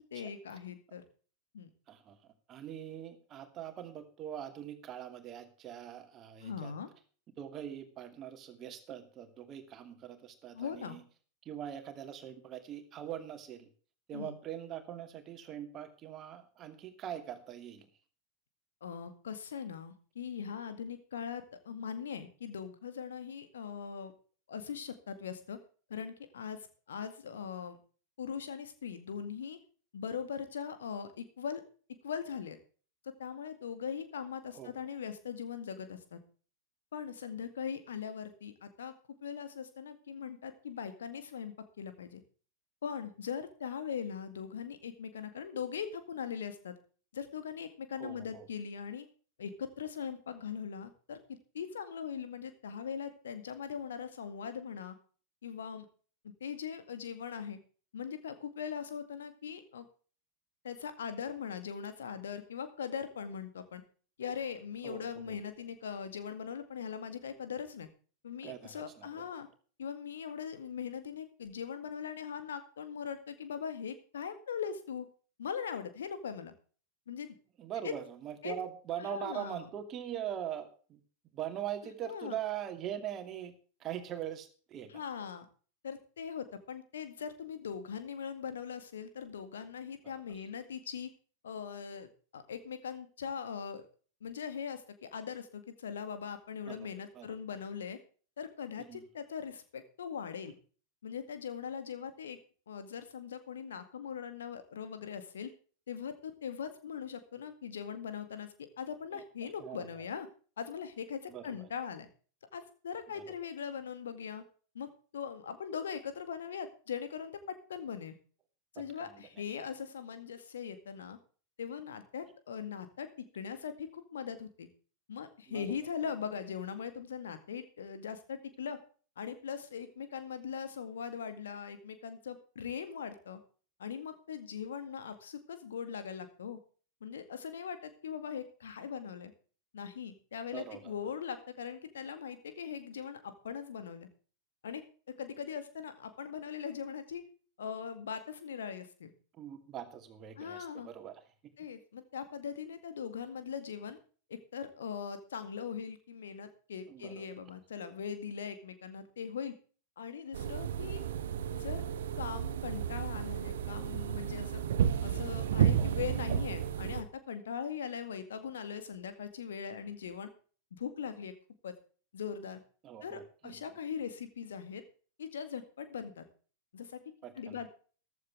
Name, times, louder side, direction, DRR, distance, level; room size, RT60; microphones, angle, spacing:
voice 1, 0.1-1.0 1.5-1.7 6.4-6.9 10.5-11.0 14.1-14.4 18.8-24.1 24.5-25.6 25.9-27.8 28.2-29.6 29.9-31.6 32.0-32.6 33.0-36.2 36.9-38.9 39.2-42.2 42.8-46.7 47.1-49.1 49.4-55.0 55.4-55.9 56.2-57.6 57.9-59.8 60.6-63.8 64.2-67.9 68.2-69.5 69.8-75.1 75.4-76.5 77.1-77.3 77.8-77.9 78.4-78.5 79.0-79.7 82.0-82.4 84.9-85.5 85.8-91.1 91.4-93.8 94.2-98.0 98.4-100.6 101.0-102.4 102.7-105.5 105.9-110.3 110.6-112.1 112.5-114.4 114.7-118.1 118.7-121.2 121.6-124.7 125.1-128.8 129.2-133.4 133.8-136.6 137.0-139.3 139.7-144.1 144.6-144.8 145.2-147.2 147.6-149.1 150.4-150.9 151.6-154.0 154.3-159.5 160.0-161.0 161.5-161.8 162.2-164.6 165.0-170.3 170.7-171.3 171.6-171.7 172.1-172.6 173.0-174.8 175.2-176.3 176.7-177.7, left 7 dB, 65° left, 10 dB, 2.1 m, -40 dB
voice 2, 1.9-2.2 2.5-6.7 7.4-11.0 11.4-13.7 14.1-17.9 34.5-34.7 48.0-48.5 64.8-65.4 68.4-69.2 77.6-81.0 81.3-83.5 83.8-84.9 96.7-96.9 97.1-97.3 98.8-99.0 109.1-110.1 111.3-111.7 113.1-113.2 118.8-118.9 119.1-119.3 125.5-125.7 140.5-140.9 149.3-151.1 156.9-157.3 165.6-165.9 166.3-166.4 172.8-173.6 177.2-177.6, right 10 dB, 30° right, 7 dB, 2.6 m, -42 dB
sound 1, 160.3-167.0, right 9 dB, 60° right, 1.1 m, -32 dB
14.5 x 13.0 x 3.4 m, 0.40 s
figure-of-eight pair, 90°, 0 cm